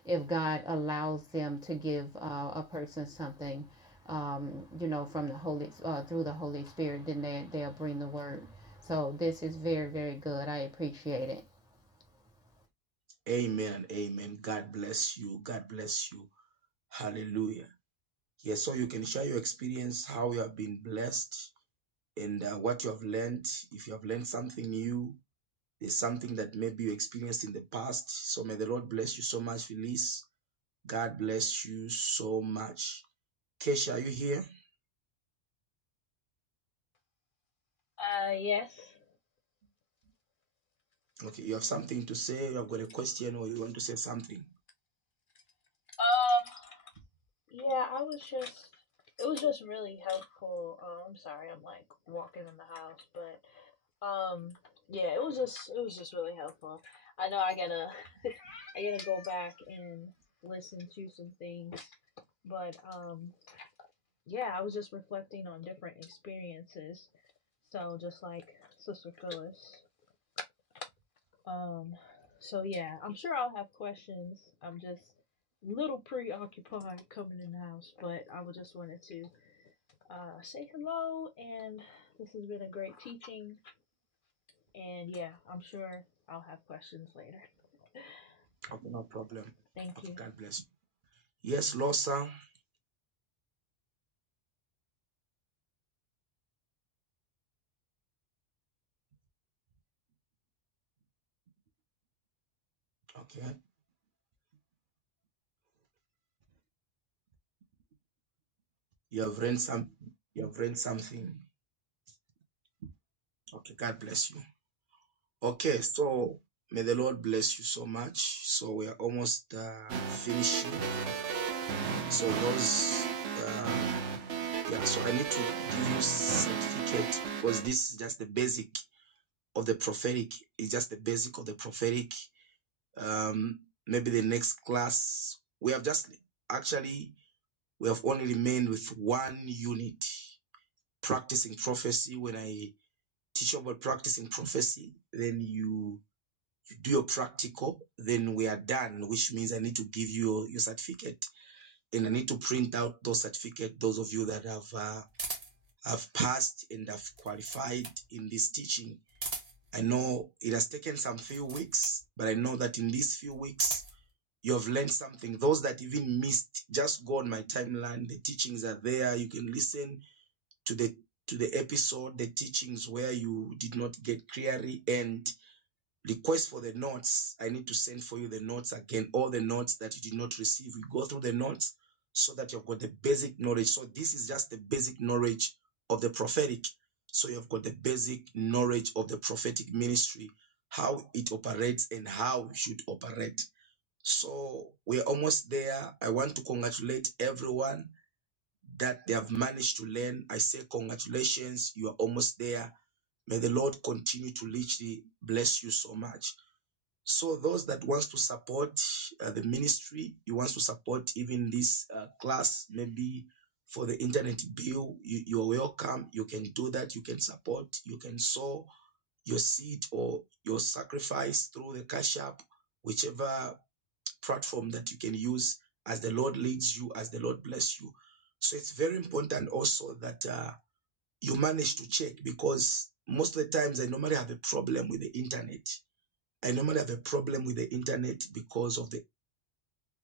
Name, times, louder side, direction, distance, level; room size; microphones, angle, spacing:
voice 1, 0.0-11.4, right 1 dB, 5° right, 0.3 m, -35 dB
voice 2, 13.3-16.3 16.9-17.7 18.4-21.5 22.2-25.2 25.8-30.2 30.8-33.0 33.6-34.6 41.2-44.4 88.7-89.5 90.2-90.6 91.4-92.5 103.1-103.6 109.1-110.1 110.4-111.4 113.6-114.5 115.4-116.4 116.7-120.9 122.1-123.1 123.4-123.9 124.7-127.1 127.4-128.8 129.5-132.3 133.0-135.3 135.6-136.1 136.5-137.1 137.8-140.3 141.0-142.7 143.3-146.0 146.8-155.0 155.8-159.0 159.7-163.8 164.4-166.4 166.7-170.1 170.7-170.9 171.3-175.5 176.0-181.7 182.1-185.5 185.9-186.7 187.1-190.3 190.7-193.4 194.0-197.9 198.7-202.7 203.3-206.3 207.1-213.3 213.7-218.6 219.3-222.3 222.8-223.6 224.2-225.5 225.9-227.9 228.4-230.6 231.2-235.8 236.4-239.0, right 5 dB, 55° right, 0.6 m, -33 dB
voice 3, 38.0-39.0 46.0-46.9 47.5-48.8 49.2-53.7 54.0-54.6 54.9-60.1 60.4-62.0 62.4-63.7 64.3-67.1 67.7-69.8 70.4-70.5 70.7-70.9 71.4-75.0 75.6-79.5 80.1-83.6 84.7-86.0 86.3-87.5 87.9-88.4 89.8-90.2, left 4 dB, 60° left, 0.6 m, -37 dB
sound 1, 119.9-127.7, right 6 dB, 85° right, 1.0 m, -34 dB
Minolta Camera Shutter, 155.1-155.7 157.0-158.0 159.1-159.7 161.2-162.0 163.3-164.0, right 2 dB, 35° right, 1.0 m, -40 dB
3.4 x 2.3 x 2.9 m
omnidirectional pair, 1.2 m